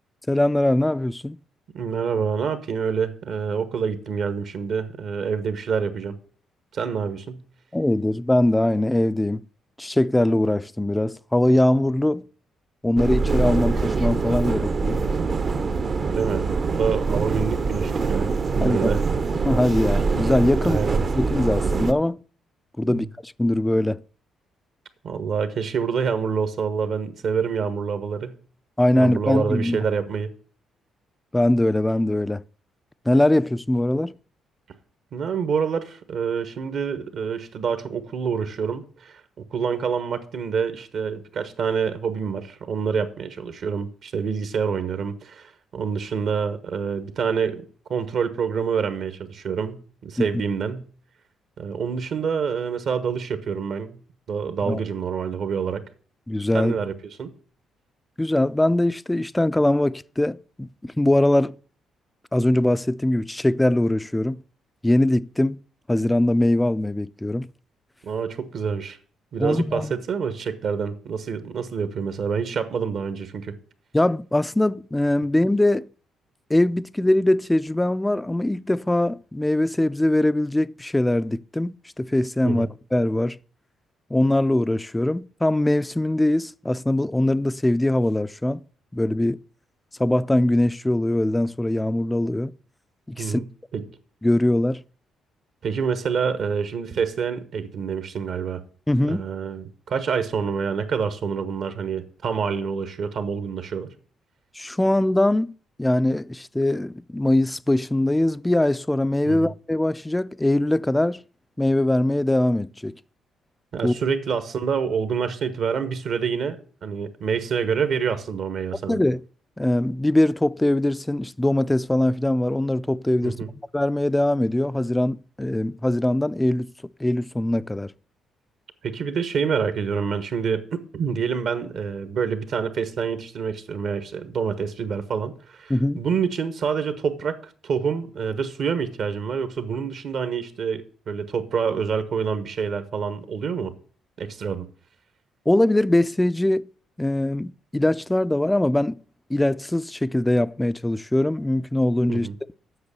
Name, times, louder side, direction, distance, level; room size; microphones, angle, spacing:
voice 1, 0.3-1.4 7.7-9.4 9.8-12.2 12.8-15.0 18.6-18.9 19.4-20.8 21.1-22.2 22.8-24.0 28.8-29.8 31.3-32.4 33.1-34.1 50.2-50.3 54.7-54.8 56.3-56.8 58.2-61.5 62.3-64.4 64.8-65.6 65.9-67.5 69.4-69.9 73.9-75.9 76.5-83.4 84.1-88.6 88.9-89.4 90.0-92.5 93.1-93.4 94.2-94.8 98.9-99.2 104.6-111.2 111.6-112.9 113.8-114.0 118.9-119.2 119.6-123.4 123.7-126.7 127.0-127.9 135.7-136.0 145.5-146.6 147.0-149.0 149.3-152.3, left 1 dB, 10° left, 0.4 m, -22 dB
voice 2, 1.7-6.2 6.7-7.4 16.0-19.0 20.6-21.0 22.8-23.0 25.0-28.3 29.0-30.3 35.1-47.6 47.9-50.8 51.6-54.0 54.3-55.8 56.5-57.3 68.0-69.0 69.3-73.6 82.4-82.7 93.2-93.5 93.7-93.9 95.6-98.6 99.0-103.9 109.2-109.5 113.7-119.0 123.2-123.5 128.8-143.7 144.2-144.7 152.1-152.4, right 6 dB, 65° right, 1.1 m, -27 dB
sound 1, 13.0-21.9, right 4 dB, 40° right, 0.6 m, -24 dB
8.0 x 6.0 x 6.9 m
cardioid pair, 90°, 0 cm